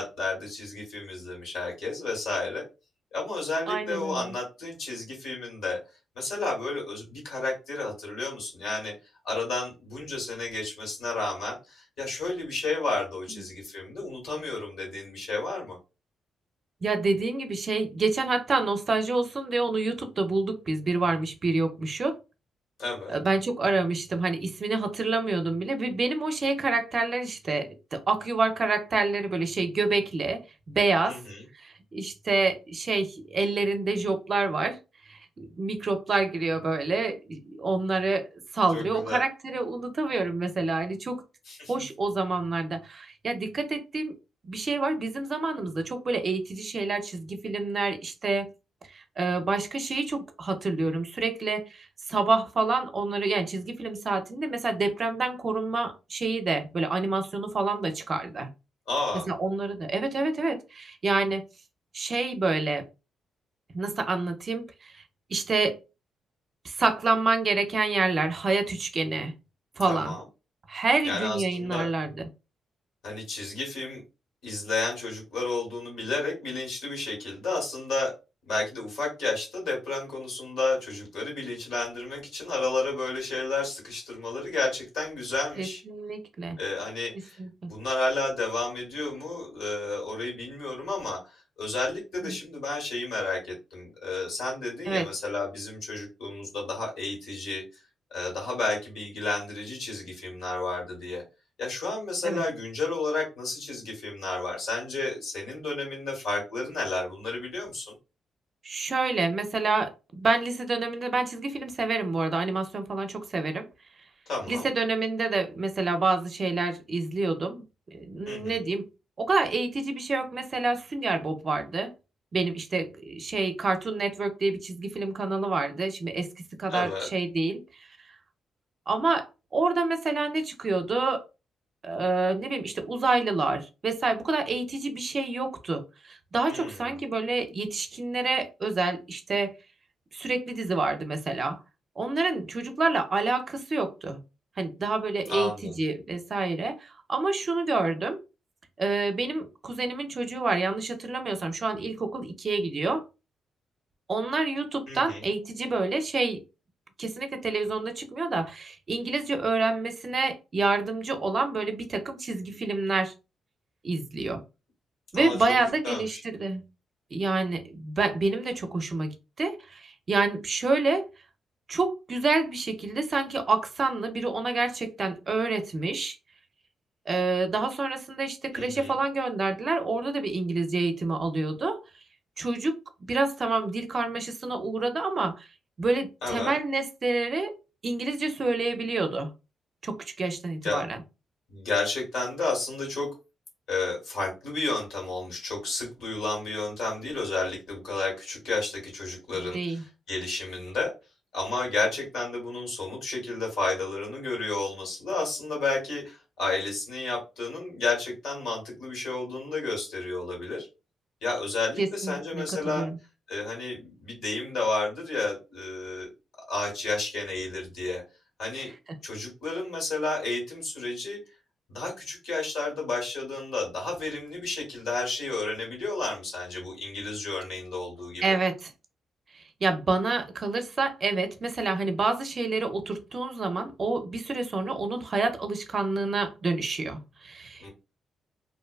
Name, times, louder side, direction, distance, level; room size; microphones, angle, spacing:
voice 1, 0.0-2.6 3.1-5.8 6.1-8.9 9.2-15.8 22.8-23.2 31.1-31.4 38.7-39.2 41.5-41.7 58.9-59.3 69.9-70.2 71.0-71.9 73.0-74.0 74.4-78.1 78.4-85.8 86.6-87.4 87.7-97.6 98.1-101.2 101.6-107.9 114.3-114.6 118.2-118.6 126.7-127.1 136.5-136.9 145.3-145.8 154.9-155.3 165.1-165.4 165.6-166.2 178.5-178.9 186.2-186.5 190.6-190.8 191.5-193.1 193.7-200.9 201.3-210.7 211.2-212.8 213.3-216.1 216.5-218.0 218.4-218.7 219.0-221.2 221.7-228.4 237.6-237.7, left 3 dB, 80° left, 1.5 m, -31 dB
voice 2, 3.7-4.3 16.8-22.2 23.1-30.4 30.7-31.2 31.6-34.8 35.1-38.3 38.5-41.2 41.7-44.1 44.4-48.5 48.9-58.5 59.3-61.4 61.9-62.8 63.7-64.9 65.3-65.8 66.6-69.3 69.8-70.2 70.7-72.3 85.6-86.6 87.4-87.7 92.2-92.4 94.9-95.1 102.2-102.4 108.6-113.7 114.5-117.6 117.9-118.9 119.2-121.9 122.3-126.3 126.6-127.6 128.9-131.2 131.8-139.5 140.1-141.6 142.0-144.2 144.6-148.2 148.8-153.0 154.1-156.4 157.0-163.1 163.8-164.4 165.1-166.6 167.1-171.1 171.7-176.2 177.1-181.8 182.4-185.5 185.8-187.5 187.8-189.3 189.8-191.0 199.5-199.8 211.8-213.0 228.2-228.7 229.3-237.7, right 3 dB, 45° right, 0.5 m, -28 dB
2.5 x 2.2 x 2.3 m
cardioid pair, 65°, 0 cm